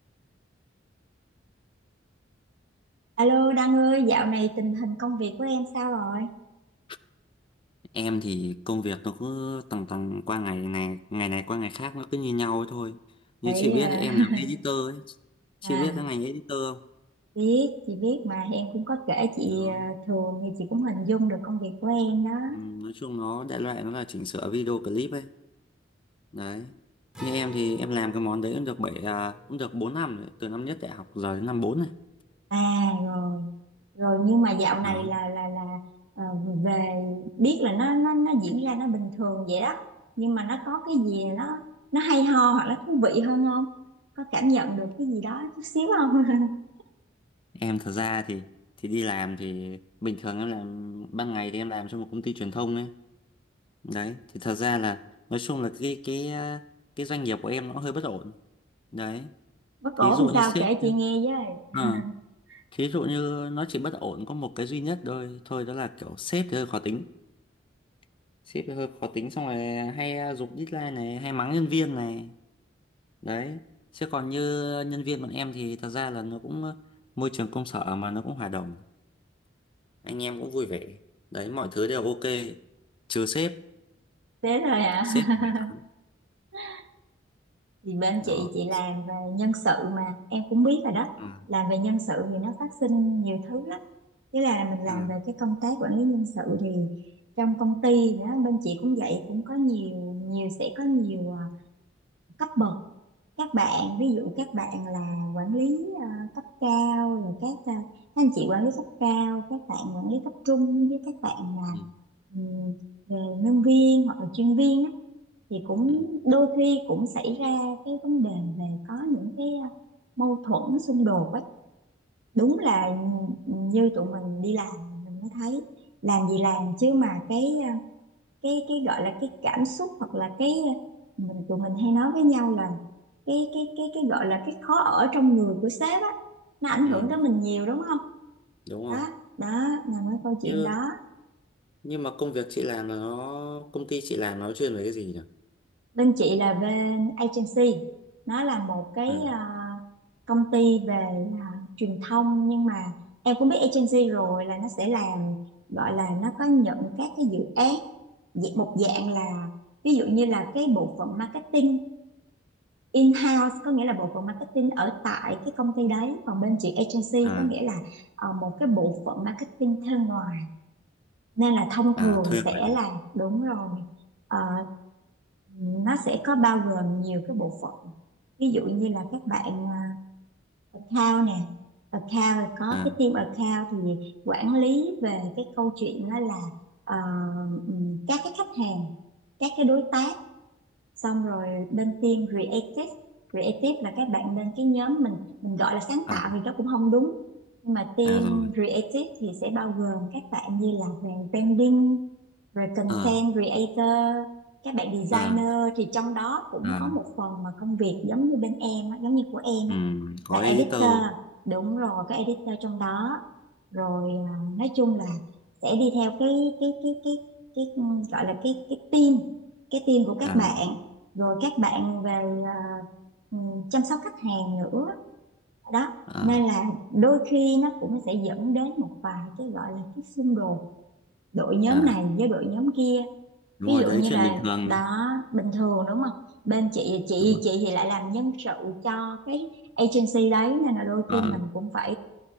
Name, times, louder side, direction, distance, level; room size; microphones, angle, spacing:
voice 1, 3.2-6.3 13.4-14.5 15.6-16.0 17.4-22.6 32.5-33.5 34.0-35.8 36.2-39.8 40.2-41.6 41.9-43.7 44.2-46.6 59.8-62.1 62.5-62.6 84.4-85.7 86.5-86.8 87.8-91.1 91.5-93.8 94.3-96.9 97.4-101.5 102.4-102.8 103.4-106.3 106.6-107.9 108.2-111.8 112.3-112.7 113.1-114.9 115.5-119.7 120.2-121.4 122.3-125.7 126.0-127.8 128.4-130.8 131.2-132.8 133.3-136.1 136.6-138.1 138.9-141.0 145.9-147.8 148.3-149.8 150.3-152.9 153.2-155.4 155.7-157.8 158.3-159.5 159.8-161.9 162.9-170.5 171.4-173.8 174.3-174.7 175.5-177.9 178.4-180.0 180.7-181.5 181.9-186.5 186.9-188.9 189.4-190.2 191.0-192.9 193.3-197.2 197.6-202.0 202.5-204.3 204.6-209.7 210.3-211.1 211.5-213.2 213.7-215.2 215.6-217.2 217.6-219.3 219.7-220.8 221.1-222.9 223.3-225.0 225.6-225.9 226.2-229.9 230.2-230.6 231.3-233.1 233.7-236.1 236.4-239.5 239.8-241.9, right 2 dB, 70° right, 1.1 m, -25 dB
voice 2, 7.9-13.0 13.4-15.0 15.6-16.8 19.4-19.9 22.5-25.3 26.3-26.7 27.2-31.9 34.8-35.1 47.5-48.5 48.8-52.9 53.8-55.0 55.3-56.7 57.0-58.3 58.9-59.3 60.0-61.0 61.7-62.1 62.7-67.1 68.5-72.3 73.2-73.6 73.9-76.8 77.2-78.8 80.0-81.0 81.3-82.6 83.1-83.6 85.0-85.8 88.2-88.5 91.2-91.4 94.9-95.2 111.7-111.9 115.9-116.0 136.8-137.1 138.7-139.0 140.4-140.8 141.8-145.3 149.1-149.3 167.2-167.5 172.0-172.8 182.7-183.0 196.1-196.2 198.0-198.5 202.9-203.2 205.1-205.4 206.6-207.0 209.7-211.0 220.2-220.5 226.1-226.4 231.7-231.9 233.6-234.8 237.2-237.4 241.1-241.5, left 3 dB, 30° left, 0.5 m, -30 dB
Acoustic guitar, 27.1-32.0, right 2 dB, 5° right, 1.8 m, -48 dB
15.5 x 12.5 x 5.8 m
head